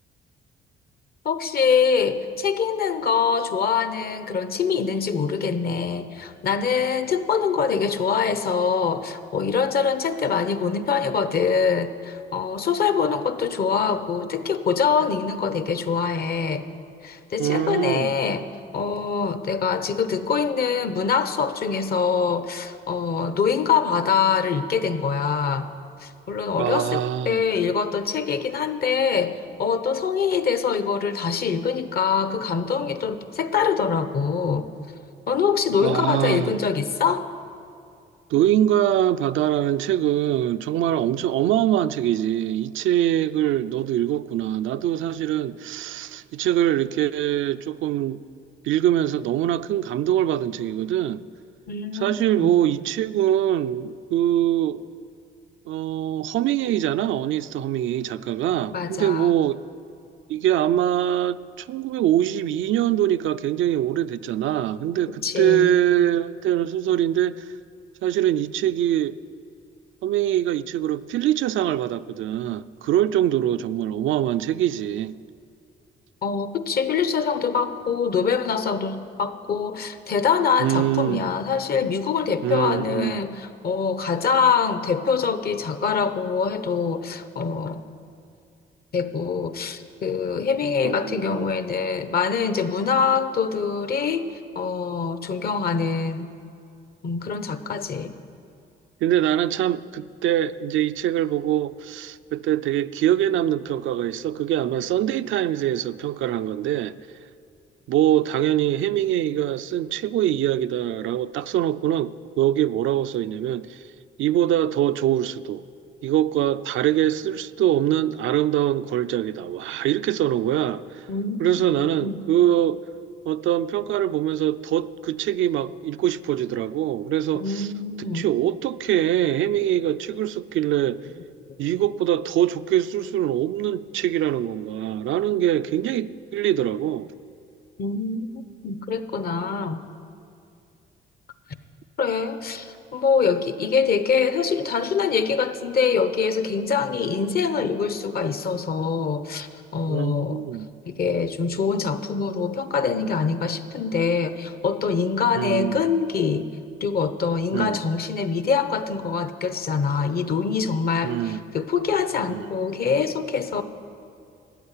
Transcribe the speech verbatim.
혹시 책 읽는 거 좋아하는 그런 취미 있는지 모르겠네. 나는 책 보는 거 되게 좋아해서 뭐 이런저런 책들 많이 보는 편이거든. 어, 소설 보는 것도 좋아하고 특히 고전 읽는 거 되게 좋아해. 근데 음, 최근에 어, 내가 지금 듣고 있는 문학 수업 중에서 어, 노인과 바다를 읽게 된 거야. 물론 어렸을 아, 때 읽었던 책이긴 한데, 어, 또 성인이 돼서 이거를 다시 읽으니까 그 감동이 또 색다르더라고. 너는 혹시 노인과 바다 읽은 아, 적 있어? 노인과 바다라는 책은 정말 엄청 어마어마한 책이지. 이 책을 너도 읽었구나. 나도 사실은 이 책을 이렇게 조금 읽으면서 너무나 큰 감동을 받은 책이거든. 사실 뭐 음, 이 책은 그 어, 허밍웨이잖아. 어니스트 허밍웨이 작가가. 근데 맞아. 뭐 이게 아마 천구백오십이 년도니까 굉장히 오래됐잖아. 근데 그치. 그때 때는 소설인데 사실은 이 책이 허밍웨이가 이 책으로 필리처상을 받았거든. 그럴 정도로 정말 어마어마한 책이지. 어, 그치. 필리처상도 받고, 노벨문학상도 받고, 대단한 작품이야. 음, 사실 미국을 음, 대표하는, 음. 어, 가장 대표적인 작가라고 해도, 어, 되고 그 해밍웨이 같은 경우에는 많은 이제 문학도들이 어, 존경하는 음, 그런 작가지. 근데 나는 참 그때 이제 이 책을 보고 그때 되게 기억에 남는 평가가 있어. 그게 아마 썬데이 타임즈에서 평가를 한 건데 뭐 당연히 해밍웨이가 쓴 최고의 이야기다라고 딱 써놓고는 거기에 뭐라고 써 있냐면 이보다 더 좋을 수도 이것과 다르게 쓸 수도 없는 아름다운 걸작이다. 와 이렇게 써놓은 거야. 그래서 나는 음, 그 어떤 평가를 보면서 더 그 책이 막 읽고 싶어지더라고. 그래서 대체 음, 어떻게 해밍웨이가 책을 썼길래 이것보다 더 좋게 쓸 수는 없는 책이라는 건가라는 게 굉장히 끌리더라고. 음, 그랬구나. 그래. 뭐 여기 이게 되게 사실 단순한 얘기 같은데 여기에서 굉장히 인생을 읽을 수가 있어서 어 음, 이게 좀 좋은 작품으로 평가되는 게 아닌가 싶은데 어떤 인간의 음, 끈기 그리고 어떤 인간 음, 정신의 위대함 같은 거가 느껴지잖아. 이 노인이 정말 음, 그 포기하지 않고 계속해서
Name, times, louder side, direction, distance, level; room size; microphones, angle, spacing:
voice 1, 1.2-16.7 17.0-18.4 18.7-25.7 26.0-34.7 35.3-37.3 51.7-52.5 58.7-59.3 65.2-65.7 76.2-87.9 88.9-94.3 94.5-96.3 97.0-98.1 121.1-121.4 121.7-122.2 127.3-128.3 137.8-138.3 138.6-139.9 142.0-150.4 150.8-156.5 156.8-163.6, left 6 dB, 50° left, 0.9 m, -24 dB
voice 2, 17.4-18.1 26.6-27.4 35.8-36.5 38.3-48.2 48.6-51.2 51.9-54.8 55.7-59.6 60.3-67.5 68.0-69.2 70.0-75.2 80.6-81.3 82.4-83.3 90.8-91.5 99.0-107.0 107.9-113.8 114.2-115.6 116.0-121.1 121.4-122.8 123.3-127.7 128.1-131.0 131.6-137.1 149.9-150.7 155.4-155.8 157.5-157.8 161.0-161.4 162.3-162.4, right 11 dB, 75° right, 0.5 m, -23 dB
14.0 x 8.4 x 9.8 m
cardioid pair, 90°, 20 cm